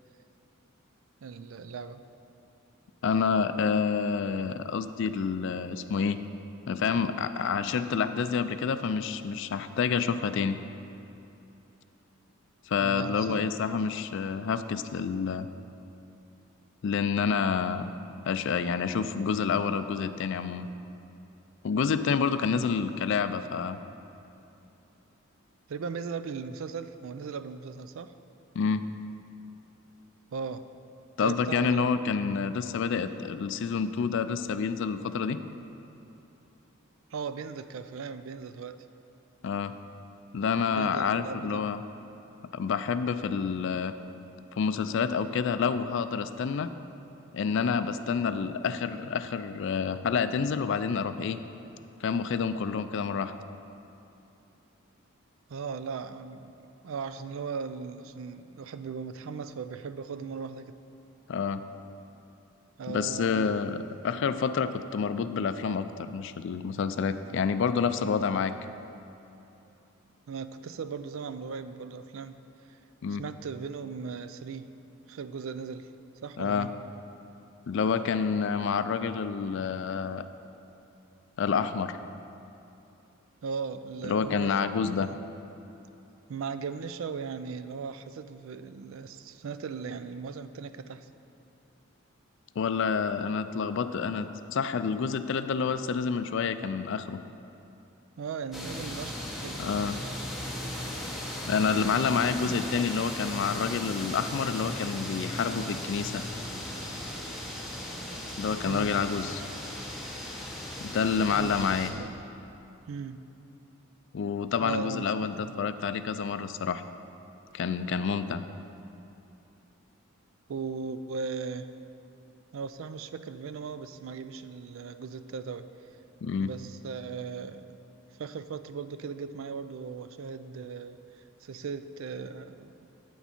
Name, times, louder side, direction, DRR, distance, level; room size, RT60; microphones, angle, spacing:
voice 1, 1.2-2.0 12.8-13.5 25.7-28.1 30.3-30.7 31.2-31.9 37.1-38.8 40.7-41.7 55.5-56.6 56.8-60.8 62.8-63.8 70.3-72.4 72.7-72.8 73.1-74.7 75.1-75.9 76.2-76.7 83.4-85.2 86.3-91.1 98.2-99.6 108.6-109.0 111.3-112.1 112.9-113.2 114.6-115.5 120.5-121.7 122.5-125.7 126.4-127.8 128.2-132.9, right 5 dB, 70° right, 12 dB, 0.4 m, -38 dB
voice 2, 3.0-6.2 6.7-10.6 12.7-15.5 16.8-17.9 18.3-20.7 21.6-23.8 28.5-28.9 31.2-35.4 39.4-39.8 40.3-41.8 42.5-43.9 44.5-46.7 47.3-51.4 52.0-53.3 61.3-61.6 62.9-63.8 64.0-68.5 73.0-73.2 76.4-76.7 77.7-80.3 81.4-82.0 84.0-85.1 92.6-97.2 99.6-100.0 101.5-106.2 108.4-109.4 110.8-111.9 114.1-116.8 117.5-118.4 126.2-126.5, left 6 dB, 60° left, 11 dB, 0.3 m, -28 dB
sound 1, 98.5-111.9, left 1 dB, ahead, 0.9 m, -37 dB
9.1 x 6.9 x 4.3 m, 2.9 s
head